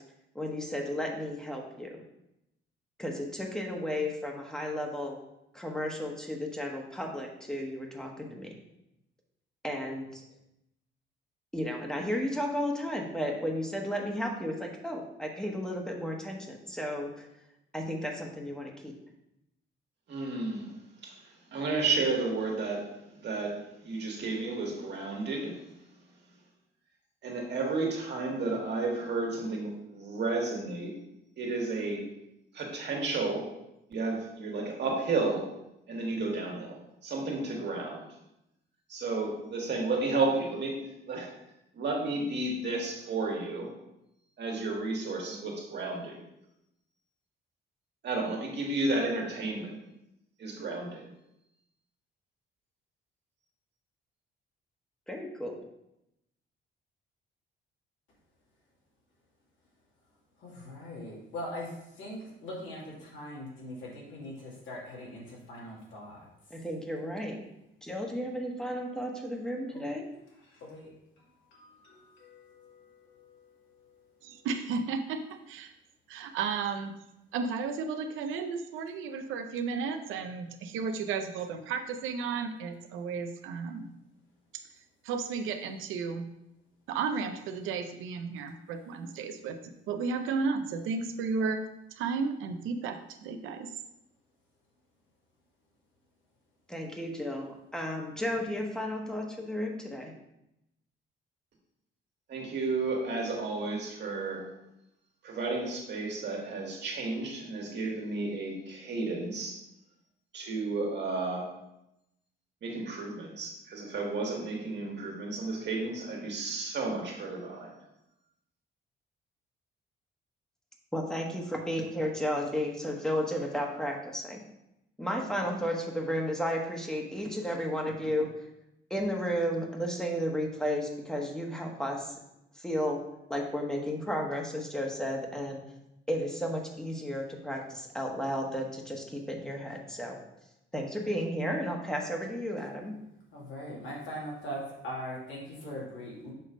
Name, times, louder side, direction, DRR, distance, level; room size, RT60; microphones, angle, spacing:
voice 1, 0.3-2.0 3.0-5.2 5.5-8.5 9.6-10.2 11.5-17.2 17.7-18.9 55.1-55.6 66.5-67.4 67.8-70.1 96.7-100.1 120.9-124.4 125.0-128.3 128.9-132.1 132.6-133.0 133.3-135.6 136.1-140.2 140.7-142.9, equal, 5° left, 1 dB, 1.2 m, -33 dB
voice 2, 20.1-20.7 21.0-21.1 21.5-22.8 23.2-25.6 27.2-30.9 31.4-32.1 32.5-33.5 33.9-35.5 35.9-36.8 37.0-38.0 38.9-40.8 41.1-41.3 41.7-43.7 44.4-46.2 48.0-49.7 50.4-51.0 102.3-104.5 105.2-109.6 110.3-111.5 112.6-117.7, right 3 dB, 60° right, -1 dB, 1.8 m, -32 dB
voice 3, 60.4-66.3 69.7-69.9 70.5-70.9 71.5-74.0 143.3-146.3, equal, 75° left, -4 dB, 2.4 m, -42 dB
voice 4, 74.2-75.7 76.1-76.9 77.3-83.9 84.5-84.6 85.0-86.3 86.9-91.6 91.9-93.7, right 5 dB, 85° right, 7 dB, 0.6 m, -33 dB
6.8 x 3.2 x 5.0 m, 0.86 s
cardioid pair, 90°, 20 cm